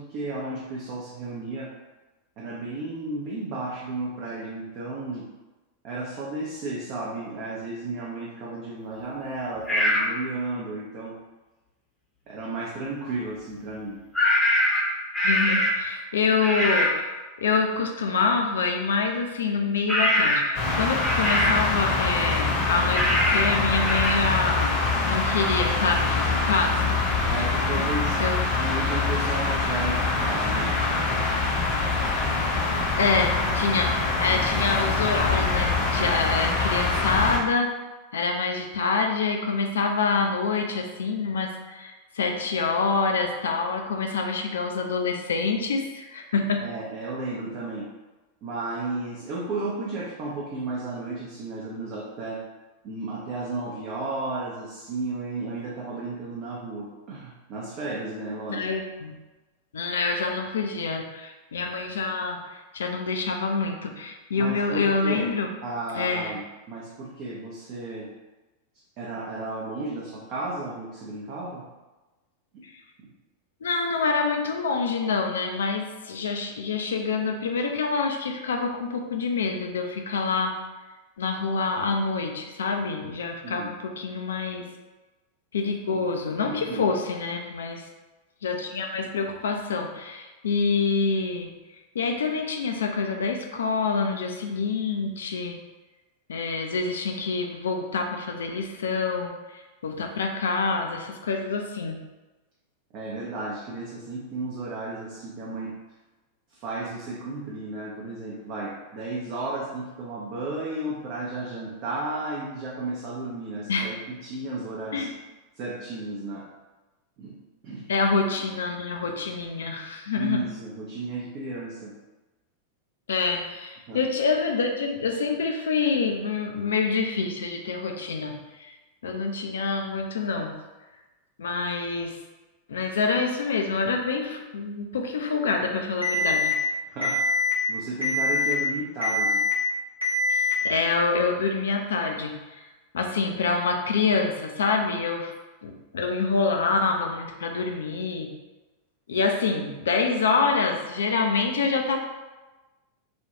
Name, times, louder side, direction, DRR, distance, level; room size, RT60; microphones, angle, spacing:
voice 1, 0.0-1.7 2.4-5.3 5.8-11.2 12.3-14.0 27.3-28.2 28.6-30.8 46.6-47.9 48.4-52.4 52.8-58.7 64.4-65.3 65.6-68.1 69.0-71.6 72.5-72.6 83.4-83.7 86.4-86.9 102.9-105.7 106.5-115.1 115.6-116.5 117.2-117.3 117.6-117.9 120.1-121.9 123.9-124.0 136.9-137.3 137.7-139.4, right 2 dB, 40° right, -4 dB, 0.5 m, -33 dB
sound 1, 9.7-10.1 14.1-15.9 16.4-17.0 19.9-20.6 21.0-21.7 22.9-23.5 23.8-24.1, left 1 dB, ahead, 0.7 m, -22 dB
voice 2, 15.2-17.1 17.4-24.8 25.0-26.8 28.2-28.4 33.0-37.7 38.1-46.6 58.5-59.1 59.7-65.5 65.9-66.3 73.6-80.5 81.2-84.7 85.5-87.8 88.4-91.5 91.9-95.6 96.3-102.0 113.7-113.9 114.9-115.1 117.9-120.4 123.1-128.7 129.0-130.5 131.4-132.2 132.7-136.5 140.3-142.4 142.9-145.3 145.6-148.3 149.1-152.0, left 4 dB, 65° left, 4 dB, 0.4 m, -26 dB
sound 2, 20.5-37.4, left 3 dB, 45° left, 0.8 m, -25 dB
Alarm, 136.0-136.5 137.0-137.5 138.0-138.5 139.0-139.5 140.0-140.5, left 2 dB, 85° left, 1.1 m, -23 dB
3.4 x 2.3 x 2.7 m, 1.1 s
figure-of-eight pair, 90°, 0 cm